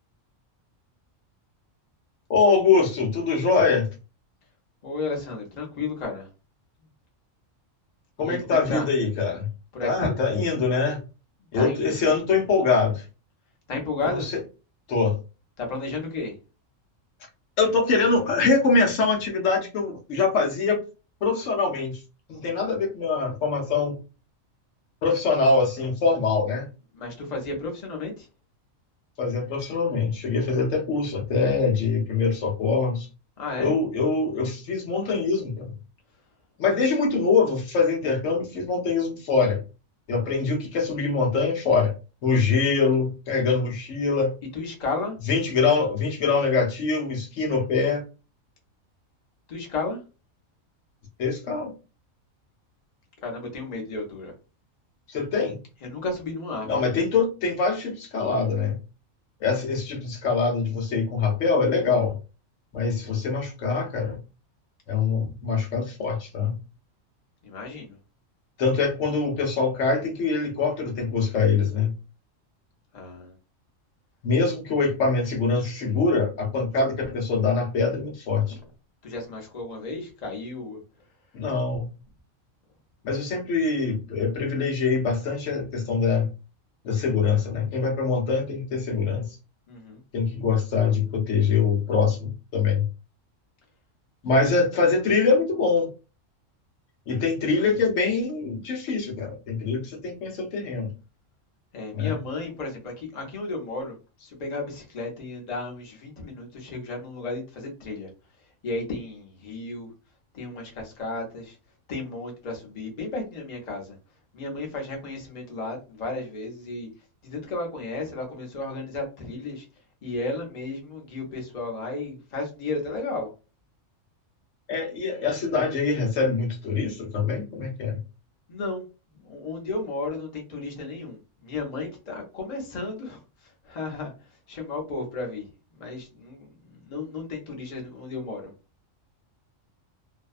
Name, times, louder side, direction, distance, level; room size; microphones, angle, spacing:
voice 1, 2.3-3.9 8.2-9.5 9.8-11.0 11.5-13.0 14.0-14.3 14.9-15.2 17.6-20.8 21.2-22.0 22.3-24.0 25.0-26.7 29.2-33.1 33.6-35.7 36.6-39.6 40.1-41.9 42.2-44.3 45.3-48.0 51.2-51.7 55.1-55.6 56.7-58.8 59.4-62.2 62.7-64.2 64.9-66.6 68.6-71.9 74.2-78.6 81.3-81.9 83.0-86.3 86.8-89.3 90.1-92.9 94.2-95.9 97.1-100.9 101.9-102.2 124.7-128.0, left 4 dB, 75° left, 1.0 m, -24 dB
voice 2, 4.8-6.3 8.2-8.8 9.7-10.1 11.5-12.2 13.7-14.3 15.6-16.4 26.9-28.3 33.4-33.7 44.5-45.1 49.5-50.0 53.2-54.3 55.8-56.8 67.4-68.0 72.9-73.3 79.0-80.8 89.7-90.0 101.7-108.1 108.6-109.9 110.3-111.6 111.9-114.0 114.3-116.9 117.2-119.6 120.0-123.3 128.5-128.8 129.2-133.2 133.6-134.1 134.5-135.5 135.8-138.5, left 3 dB, 40° left, 0.7 m, -33 dB
2.6 x 2.1 x 2.4 m
omnidirectional pair, 1.4 m